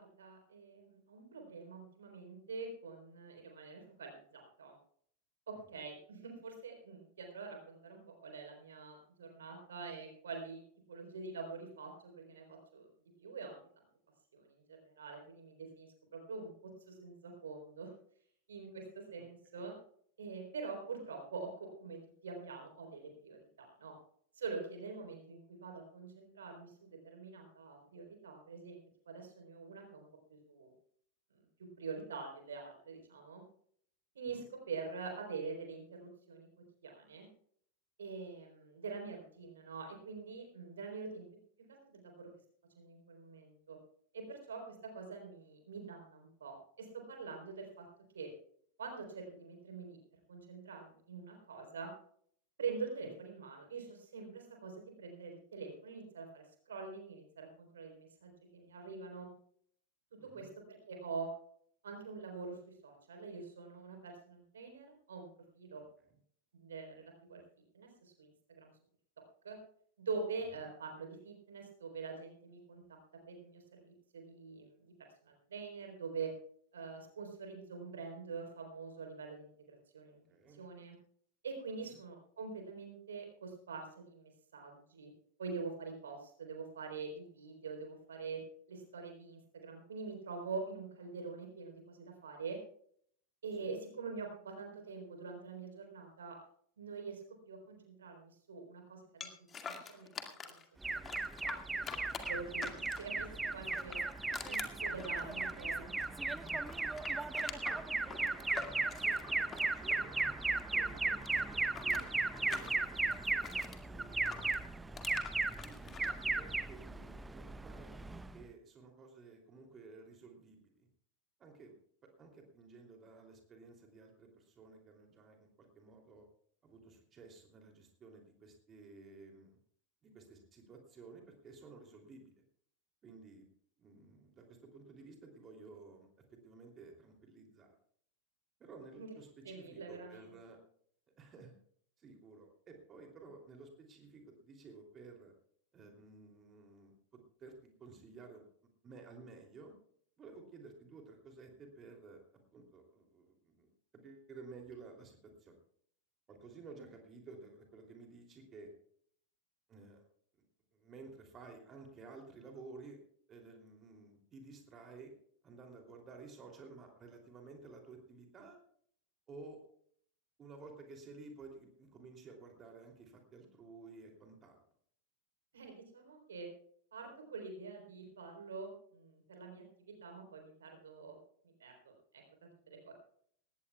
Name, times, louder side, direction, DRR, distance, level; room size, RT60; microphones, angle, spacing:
voice 1, 0.0-4.8 5.5-10.6 10.9-12.9 13.2-13.8 14.3-17.9 18.5-19.7 20.2-24.0 24.3-30.7 31.3-33.4 34.1-37.3 38.0-41.3 41.7-42.3 42.8-43.8 44.1-47.9 48.1-48.3 48.8-50.0 50.3-51.9 52.6-59.3 60.3-60.5 60.9-61.3 61.8-65.3 65.5-65.8 66.5-67.4 67.7-68.7 69.2-69.6 70.0-73.0 73.3-74.9 75.2-76.3 76.7-80.2 80.5-81.0 81.4-85.1 85.4-88.4 88.7-92.6 93.4-96.4 96.8-99.3 99.6-100.1 100.4-100.6 100.9-101.0 101.4-101.6 102.2-102.7 103.0-104.0 104.5-105.9 138.9-139.1 139.4-140.3 175.5-176.5 176.9-181.2 181.4-182.9, right 4 dB, 65° right, 3 dB, 3.9 m, -45 dB
voice 2, 60.2-60.5 66.0-66.2 70.5-70.6 80.3-80.6 81.8-82.0 93.6-93.8 104.2-104.4 107.7-110.2 110.7-114.6 115.6-118.1 118.3-120.9 121.4-121.7 122.0-126.2 126.6-129.6 130.0-132.3 133.0-133.5 133.8-137.7 138.6-140.6 141.2-141.5 142.0-145.3 145.7-148.4 148.8-149.7 150.2-152.2 152.5-153.7 154.0-155.6 156.3-158.7 159.7-160.0 160.7-163.0 163.3-165.1 165.4-168.6 169.3-169.6 170.4-174.6, right 3 dB, 25° right, 2 dB, 3.0 m, -54 dB
sound 1, 99.2-100.6 101.0-103.2 103.6-106.2 106.4-110.6 110.9-113.8 114.3-116.2, left 6 dB, 20° left, 2.0 m, -46 dB
Alarm, 100.8-118.4, right 3 dB, 10° right, 0.8 m, -36 dB
19.5 x 17.5 x 2.4 m, 0.62 s
figure-of-eight pair, 90°, 0 cm